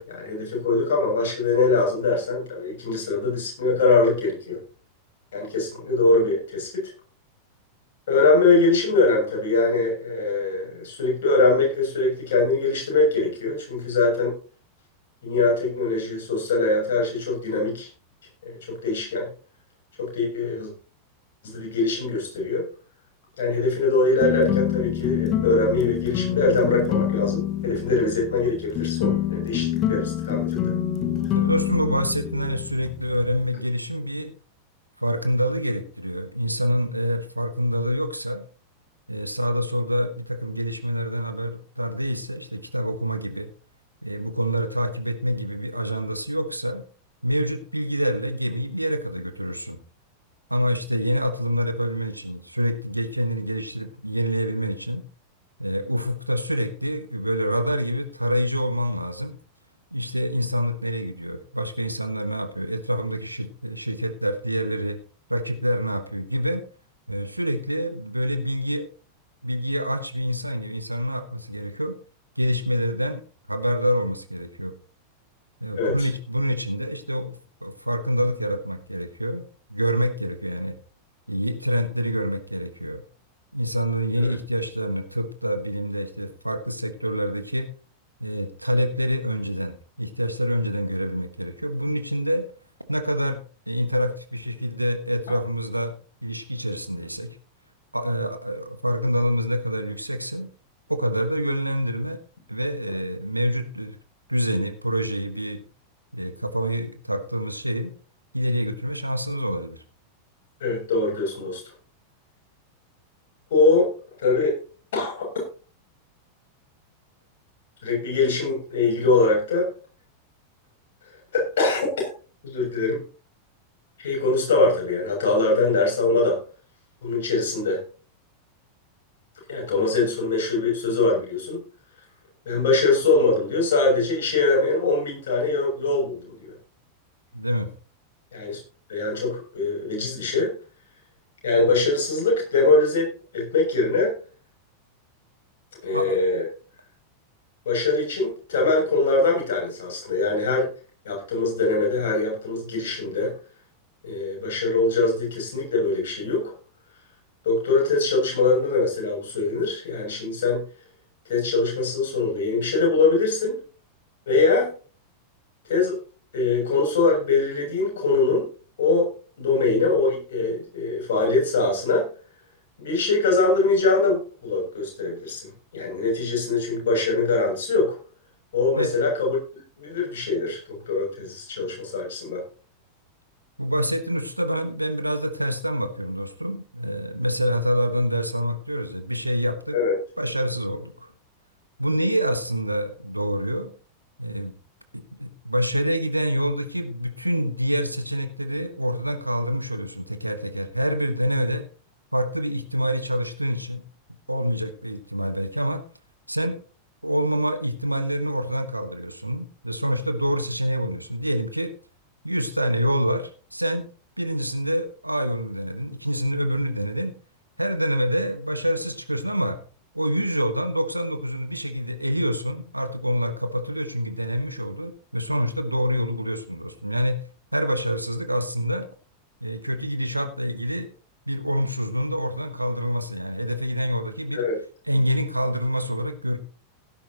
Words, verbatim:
Yani hedefe koyduk ama başka da ne lazım dersen tabii ikinci sırada disiplin ve kararlılık gerekiyor. Yani kesinlikle doğru bir tespit. Öğrenme ve gelişim de önemli tabii. Yani e, sürekli öğrenmek ve sürekli kendini geliştirmek gerekiyor. Çünkü zaten dünya, teknoloji, sosyal hayat, her şey çok dinamik, e, çok değişken, çok de, e, hızlı bir gelişim gösteriyor. Yani hedefine doğru ilerlerken tabii ki öğrenmeyi ve gelişimi de elden bırakmamak lazım. Hedefini de revize etmen gerekebilir son e, değişiklikler istikametinde. Dostum, o bahsettiğinde sürekli öğrenme ve gelişim bir farkındalığı gerektiriyor. İnsanın eğer farkındalığı yoksa, e, sağda solda bir takım gelişmelerden haberdar değilse, işte kitap okuma gibi, e, bu konuları takip etme gibi bir ajandası yoksa, mevcut bilgilerle gemiyi bir yere kadar götürürsün. Ama işte yeni atılımlar yapabilmen için, sürekli kendini geliştirip yenileyebilmen için e, ufukta sürekli böyle radar gibi tarayıcı olman lazım. İşte insanlık nereye gidiyor, başka insanlar ne yapıyor, etrafındaki şirketler, diğerleri, rakipler ne yapıyor gibi e, sürekli böyle bilgi bilgiye aç bir insan gibi insanın ne yapması gerekiyor? Gelişmelerden haberdar olması gerekiyor. Yani evet. bunun, bunun için de işte o farkındalık yaratmak gerekiyor. Görmek gerekiyor yani. İyi trendleri görmek gerekiyor. İnsanların evet. ihtiyaçlarını, tıpta, bilimde, işte farklı sektörlerdeki e, talepleri önceden, ihtiyaçları önceden görebilmek gerekiyor. Bunun için de ne kadar e, interaktif bir şekilde etrafımızda ilişki içerisindeysek, a, a, farkındalığımız ne kadar yüksekse o kadar da yönlendirme ve e, mevcut düzeni, projeyi, bir e, kafayı taktığımız şeyi ileriye götürme şansımız olabilir. Evet, doğru diyorsun dostum. O tabii sürekli gelişimle ilgili olarak da özür dilerim. Şey konusu da var tabii yani hatalardan ders alma da bunun içerisinde. Yani Thomas Edison'un meşhur bir sözü var biliyorsun. Ben başarısız olmadım diyor. Sadece işe yaramayan on bin tane yol buldum diyor. Değil mi? Yani, yani çok e, veciz bir şey. Yani başarısızlık demoralize etmek yerine e, başarı için temel konulardan bir tanesi aslında. Yani her yaptığımız denemede, her yaptığımız girişimde e, başarılı olacağız diye kesinlikle böyle bir şey yok. Doktora tez çalışmalarında da mesela bu söylenir. Yani şimdi sen tez çalışmasının sonunda yeni bir şey de bulabilirsin veya tez e, konusu olarak belirlediğin konunun o domaine, o e, e, faaliyet sahasına bir şey kazandırmayacağını da gösterebilirsin. Yani neticesinde çünkü başarının garantisi yok. O mesela kabul edilir bir şeydir doktora tez çalışması açısından. Bu bahsettiğin usta ben, ben biraz da tersten bakıyorum dostum. Ee, mesela hatalardan ders almak diyoruz ya, bir şey yaptık, evet. başarısız olduk. Bu neyi aslında doğuruyor? Ee, başarıya giden yoldaki bütün diğer seçenekleri ortadan kaldırmış oluyorsun teker teker. Her bir denemede farklı bir ihtimali çalıştığın için olmayacak bir ihtimal belki ama sen olmama ihtimallerini ortadan kaldırıyorsun ve sonuçta doğru seçeneği buluyorsun. Diyelim ki yüz tane yol var. Sen birincisinde A yolunu denedin, ikincisinde öbürünü denedin. Her denemede başarısız çıkıyorsun ama o yüz yoldan doksan dokuzunu bir şekilde eliyorsun. Artık onlar kapatılıyor çünkü denenmiş oldu ve sonuçta doğru yolu buluyorsun dostum. Yani her başarısızlık aslında e, kötü gidişatla ilgili bir olumsuzluğun da ortadan kaldırılması, yani hedefe giden yoldaki bir evet. engelin kaldırılması olarak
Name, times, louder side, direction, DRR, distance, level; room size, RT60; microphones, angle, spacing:
voice 1, 0.0-4.6 5.3-6.9 8.1-14.3 15.2-17.9 18.4-19.3 20.0-20.7 21.4-22.7 23.4-30.7 75.8-76.0 84.2-84.4 110.6-111.6 113.5-113.9 114.2-114.6 114.9-115.3 117.8-119.7 121.3-122.1 122.4-123.0 124.0-126.4 127.0-127.8 129.5-131.6 132.5-136.5 138.3-138.6 138.9-140.5 141.4-143.1 143.3-144.1 145.8-146.5 147.7-150.7 151.0-153.3 154.0-156.5 157.4-160.6 161.3-163.6 164.3-164.7 165.7-166.0 166.3-168.5 168.8-169.1 169.4-172.1 172.8-178.0 178.5-179.4 179.8-182.4 189.7-190.0 234.3-234.6, left 3 dB, 60° left, 0 dB, 7.1 m, -22 dB
sound 1, 24.2-33.5, left 11 dB, 35° left, 1.6 m, -26 dB
voice 2, 31.3-34.4 35.0-38.4 39.1-43.5 44.0-46.8 47.2-49.8 50.5-55.0 55.6-59.4 59.9-65.0 65.3-66.6 67.1-68.9 69.4-72.0 72.4-73.2 73.5-74.7 75.6-79.4 79.7-80.8 81.3-83.0 83.5-87.7 88.2-92.5 92.9-93.4 93.7-96.0 96.2-97.4 97.9-100.5 100.9-102.2 102.5-104.0 104.3-105.6 106.1-107.9 108.3-109.8 137.3-137.7 145.9-146.2 178.8-179.0 183.6-189.8 190.2-191.1 191.8-193.7 194.2-194.5 194.9-201.6 202.1-203.8 204.3-205.8 206.3-206.6 207.0-211.7 212.2-213.9 214.2-217.1 217.6-219.6 219.9-227.2 227.5-228.9 229.4-230.9 231.3-234.4 234.9-236.4, equal, 85° right, 9 dB, 1.4 m, -26 dB
17.0 x 11.0 x 2.9 m, 0.37 s
figure-of-eight pair, 90°, 0 cm